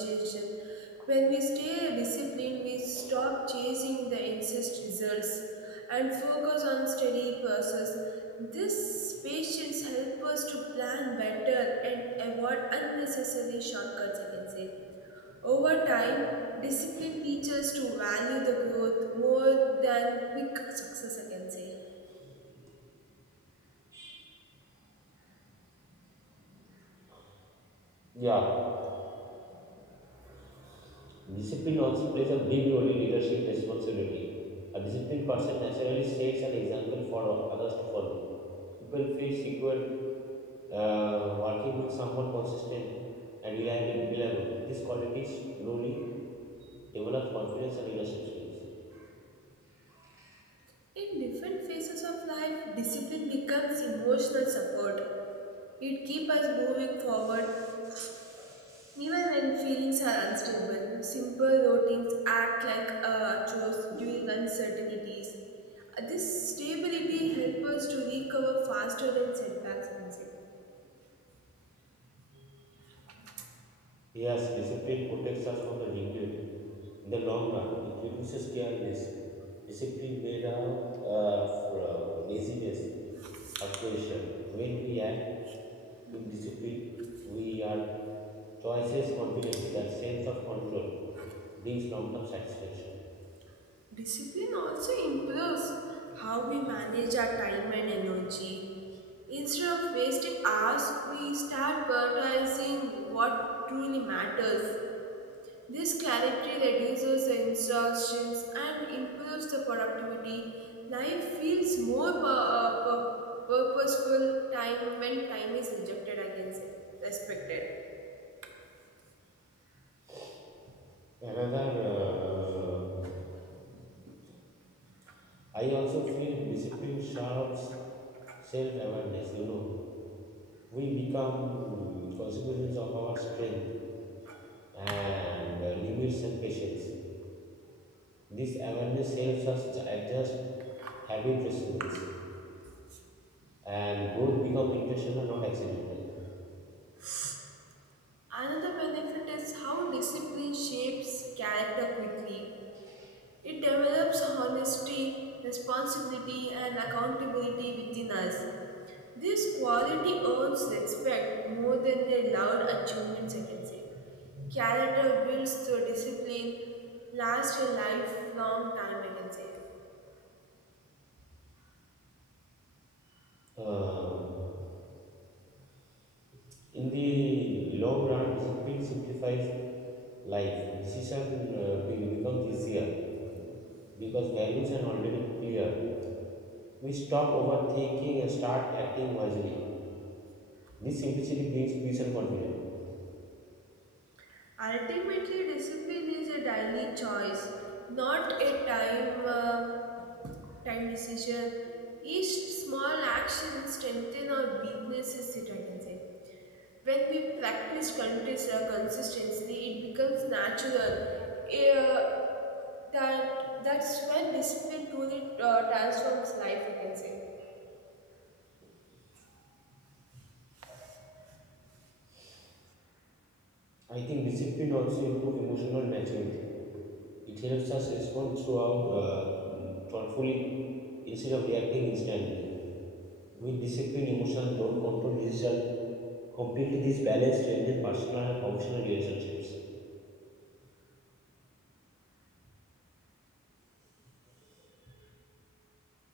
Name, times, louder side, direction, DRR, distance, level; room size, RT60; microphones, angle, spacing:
voice 1, 0.0-7.9 8.4-14.7 15.1-16.3 16.6-21.7 51.0-55.1 55.8-57.5 57.9-58.1 59.0-65.3 65.9-70.3 72.3-72.4 83.2-83.6 86.1-86.2 93.9-98.6 99.3-103.4 103.7-104.6 105.7-110.4 110.9-113.0 113.5-116.7 117.0-117.7 123.0-123.1 123.7-123.8 128.3-128.4 134.3-134.4 134.9-135.0 140.8-140.9 147.0-147.3 148.3-152.5 153.4-155.1 155.4-158.5 158.9-164.0 164.3-166.5 167.1-169.5 183.4-183.7 184.1-184.2 194.3-197.5 197.9-199.7 200.2-200.4 200.6-201.5 202.0-206.0 206.8-212.1 212.9-217.2, right 2 dB, 80° right, 2 dB, 0.7 m, -31 dB
voice 2, 21.6-22.0 22.5-22.6 23.9-24.2 27.1-27.2 28.1-28.6 29.5-29.6 30.1-34.3 34.7-38.2 38.8-39.9 40.7-42.9 43.4-46.0 46.9-48.5 50.2-50.4 58.0-59.0 63.9-64.2 67.1-67.4 74.1-76.4 77.0-79.1 79.7-82.8 83.6-85.2 86.1-86.9 87.2-87.9 88.6-90.9 91.6-92.9 120.1-120.4 121.2-122.9 125.5-127.7 128.4-129.7 130.7-133.6 134.7-136.9 138.3-140.3 141.0-141.9 143.6-146.0 152.8-153.1 173.6-174.3 176.7-179.6 180.2-182.9 183.9-185.8 186.8-189.7 190.8-192.6 207.4-207.8 218.6-218.7 220.7-220.9 222.1-222.4 223.9-226.4 226.7-226.8 227.3-230.5 231.0-232.5 233.3-235.7 236.3-239.5, equal, 15° right, -2 dB, 0.7 m, -32 dB
9.2 x 4.9 x 2.9 m, 2.8 s
head